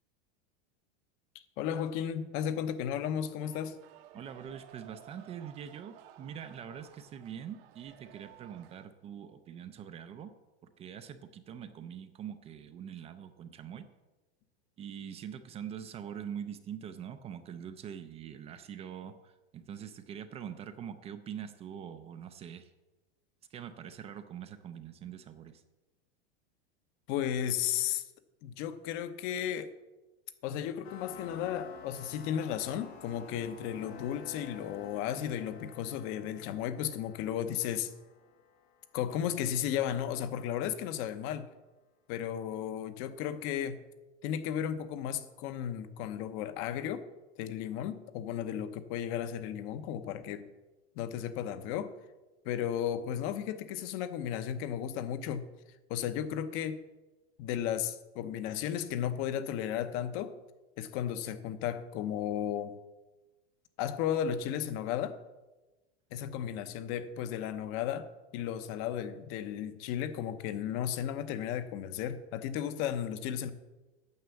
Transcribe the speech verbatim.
Hola Joaquín, ¿hace cuánto que no hablamos? ¿Cómo estás? Hola, Bruce, pues bastante, diría yo. Mira, la verdad es que estoy bien y te quería preguntar tu opinión sobre algo, porque hace poquito me comí como que un helado con chamoy y siento que son dos sabores muy distintos, ¿no? Como que el dulce y el ácido. Entonces te quería preguntar como qué opinas tú o, o no sé. Es que me parece raro como esa combinación de sabores. Pues yo creo que, o sea, yo creo que más que nada, o sea, sí tienes razón, como que entre lo dulce y lo ácido y lo picoso de- del chamoy, pues como que luego dices, co- ¿cómo es que sí se lleva, no? O sea, porque la verdad es que no sabe mal, pero yo creo que tiene que ver un poco más con, con lo agrio del limón, o bueno, de lo que puede llegar a ser el limón, como para que no te sepa tan feo. Pero pues no, fíjate que esa es una combinación que me gusta mucho. O sea, yo creo que de las combinaciones que no podría tolerar tanto es cuando se junta como... ¿Has probado los chiles en nogada? Esa combinación de, pues, de la nogada y lo salado del, del chile, como que no sé, no me termina de convencer. ¿A ti te gustan los chiles en...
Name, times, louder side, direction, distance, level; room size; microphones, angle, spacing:
voice 1, 1.6-3.8 27.1-28.0 28.4-29.8 30.4-37.9 38.9-41.5 42.1-43.8 44.2-47.1 47.4-50.5 51.0-52.0 52.4-55.5 55.9-56.8 57.4-60.4 60.8-62.8 63.8-65.2 66.1-73.5, left 9 dB, 45° left, 0.8 m, -34 dB
sound 1, 3.4-8.9, right 11 dB, 70° right, 1.1 m, -56 dB
voice 2, 4.1-10.3 10.8-13.9 14.8-22.7 23.5-25.6, right 8 dB, 20° right, 0.4 m, -44 dB
sound 2, 30.8-39.5, left 4 dB, 85° left, 1.7 m, -51 dB
9.5 x 6.6 x 7.0 m
supercardioid pair, 150°, 30 cm